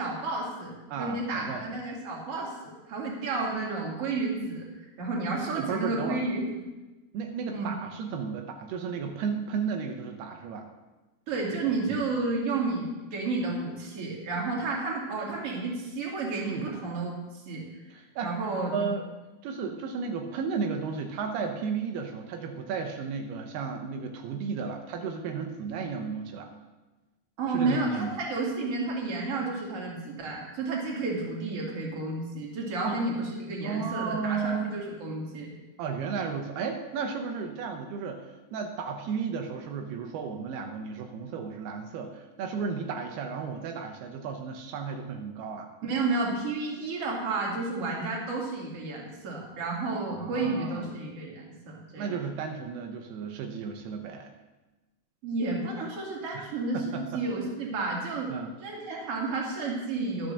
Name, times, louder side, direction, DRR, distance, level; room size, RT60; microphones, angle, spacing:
voice 1, 0.0-4.7 5.0-6.4 7.5-7.7 11.3-17.2 17.5-17.6 18.2-18.9 27.4-35.5 45.8-52.2 55.2-58.3 58.6-60.3, right 3 dB, 40° right, -3 dB, 2.8 m, -31 dB
voice 2, 0.9-1.8 5.5-6.2 7.1-10.7 16.5-16.7 17.9-18.4 18.7-19.0 19.4-26.5 27.5-28.2 32.8-33.0 33.6-34.7 35.8-45.7 50.1-50.9 52.0-54.3 56.3-57.2 58.3-58.5, right 5 dB, 85° right, 4 dB, 2.8 m, -34 dB
12.5 x 6.7 x 6.5 m, 1.1 s
omnidirectional pair, 4.6 m